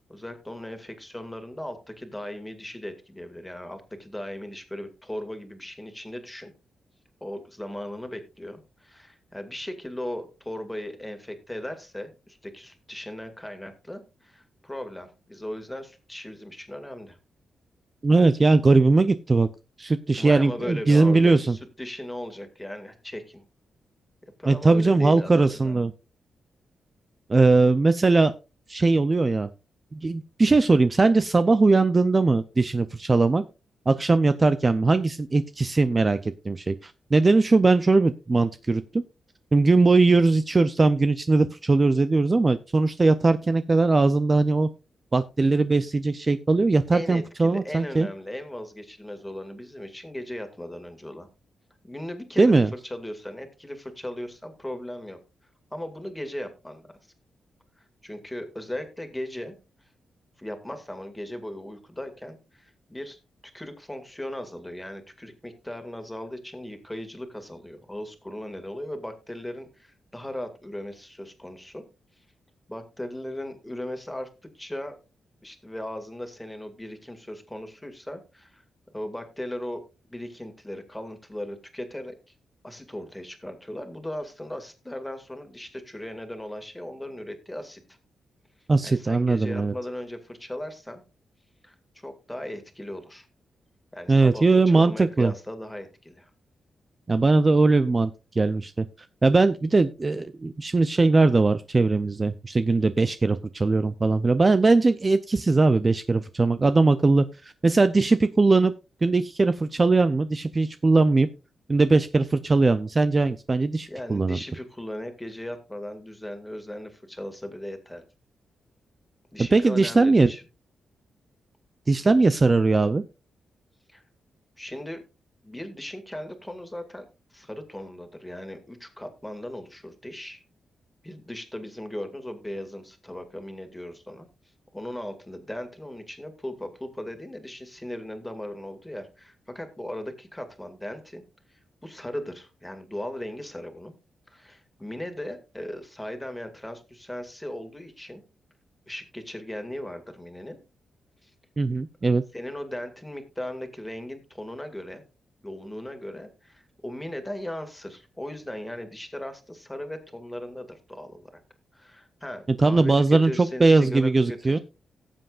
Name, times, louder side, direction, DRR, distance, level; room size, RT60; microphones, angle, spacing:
voice 1, 0.1-6.5 7.2-17.2 20.2-23.4 24.4-25.8 46.9-51.3 51.8-55.2 55.7-56.9 58.0-59.6 60.4-63.2 63.5-71.9 72.7-74.3 74.5-75.0 75.4-78.6 78.9-82.2 82.6-88.0 88.8-91.0 91.6-93.3 93.9-96.3 113.9-118.0 119.3-120.4 122.0-122.2 123.9-124.0 124.6-125.0 125.4-130.4 131.0-134.3 134.7-141.2 141.5-143.9 144.3-148.2 148.9-150.6 151.2-151.3 152.3-155.0 155.4-161.4 161.7-164.6, left 1 dB, 5° left, 6 dB, 2.0 m, -37 dB
voice 2, 18.0-19.5 19.8-21.6 24.5-25.9 27.3-28.3 28.7-29.5 29.9-33.4 33.9-39.0 39.5-44.7 45.1-48.1 52.4-52.7 88.7-89.7 94.1-95.3 97.1-98.1 98.4-98.9 99.2-108.7 109.0-111.3 111.7-114.4 119.4-120.3 121.9-123.0 151.6-152.2 162.6-164.6, right 3 dB, 30° right, 12 dB, 0.5 m, -20 dB
18.0 x 7.7 x 2.4 m, 0.29 s
cardioid pair, 105°, 0 cm